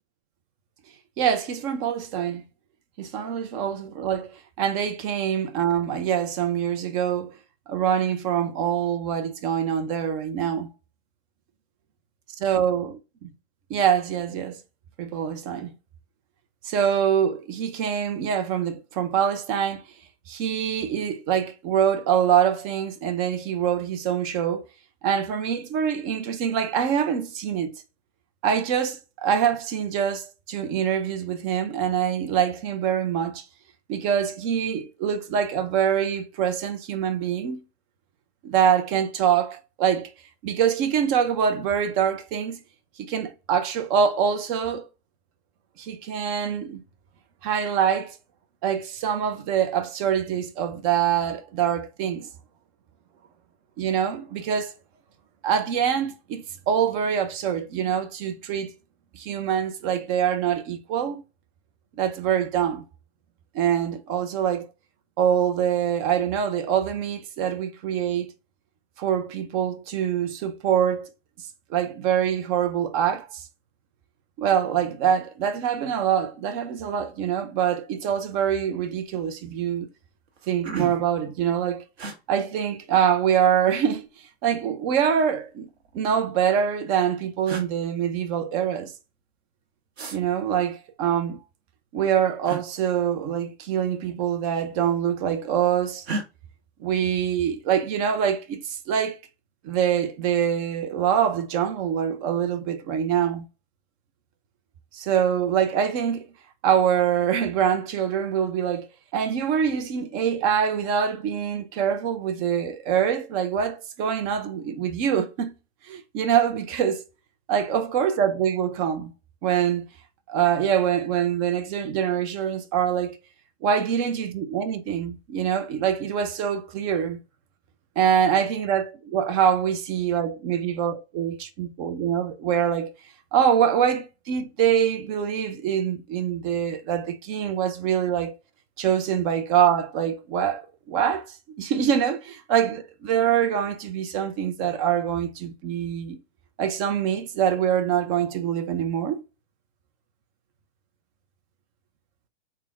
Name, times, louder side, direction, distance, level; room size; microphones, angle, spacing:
voice 1, 1.2-2.5 3.0-4.3 4.6-7.3 7.7-10.7 12.4-12.9 13.2-13.3 13.7-14.6 15.0-15.7 16.6-19.8 20.3-24.6 25.0-27.7 28.4-33.4 33.9-37.6 38.4-40.1 40.4-42.6 43.0-44.9 45.8-46.8 47.4-48.2 48.6-52.3 53.8-54.7 55.4-58.7 59.1-61.2 62.0-62.9 63.5-64.7 65.2-68.3 69.0-71.1 71.7-73.5 74.4-79.9 80.5-81.8 82.3-84.1 84.4-88.9 90.1-91.4 91.9-96.0 96.8-99.2 99.6-103.5 104.9-106.3 106.6-108.9 109.1-115.5 115.9-117.0 117.5-119.1 119.4-119.9 120.3-123.2 123.6-127.2 128.0-132.9 133.3-138.4 138.8-146.2 146.6-149.2, right 8 dB, 35° right, 0.6 m, -24 dB
sound 1, 78.3-78.5 78.9-79.3 79.9-80.0 80.3-81.2 82.0-82.2 83.4-84.1 85.2-86.1 87.0-87.1 87.5-87.7 90.0-90.2 92.4-92.7 94.0-94.3 94.6-95.2 96.0-96.3, right 3 dB, 75° right, 0.9 m, -35 dB
3.4 x 2.3 x 3.4 m
hypercardioid pair, 115°, 32 cm